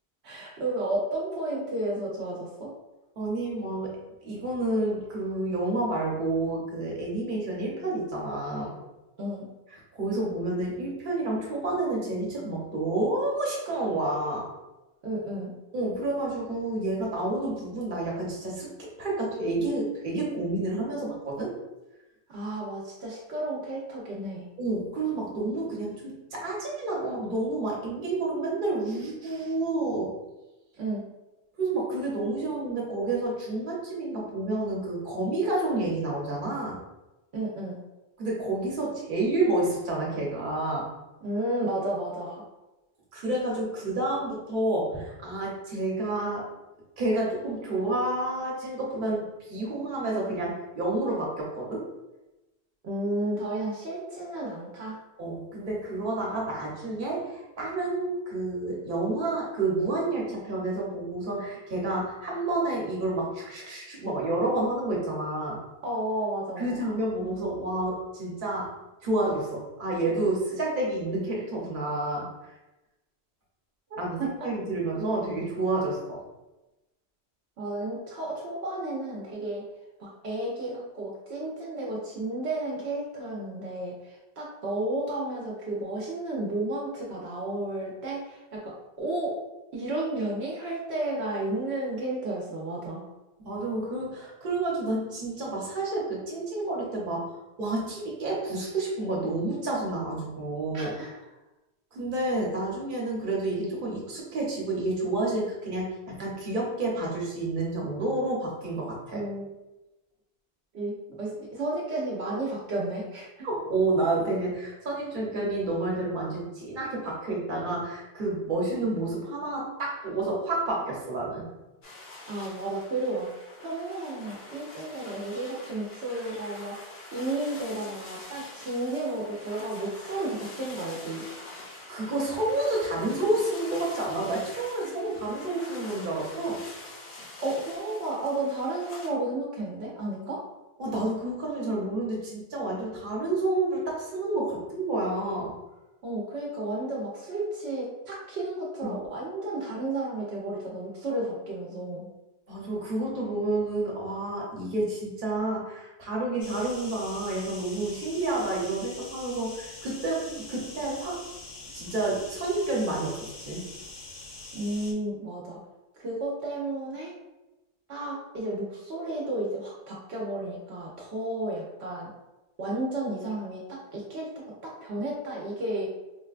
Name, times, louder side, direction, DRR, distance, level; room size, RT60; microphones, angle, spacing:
voice 1, 0.2-2.7 9.2-9.5 15.0-15.5 22.3-24.5 30.8-31.0 37.3-37.8 41.2-42.5 52.8-55.0 65.8-66.9 73.9-74.5 77.6-79.6 80.0-89.4 89.7-93.1 100.7-101.2 109.1-109.5 110.7-113.5 122.3-131.2 137.4-140.4 146.0-152.1 164.5-165.6 165.9-167.1 167.9-172.1 172.6-175.9, right 2 dB, 75° right, -4 dB, 0.9 m, -32 dB
voice 2, 3.2-4.0 4.2-8.7 9.9-14.5 15.7-21.6 24.6-30.1 31.6-36.8 38.2-40.9 43.1-46.5 47.0-51.9 55.2-65.6 66.6-68.7 69.0-72.5 74.0-76.2 93.4-100.9 101.9-109.2 113.4-121.4 131.9-136.6 140.8-145.5 148.8-148.9 152.5-161.2 161.7-163.7, right 2 dB, 50° right, -3 dB, 1.0 m, -29 dB
Water in channel, 121.8-139.1, left 2 dB, 70° left, 1.0 m, -45 dB
sound 1, 156.4-164.9, left 2 dB, 45° left, 0.7 m, -44 dB
4.5 x 2.2 x 2.4 m, 1.0 s
omnidirectional pair, 1.1 m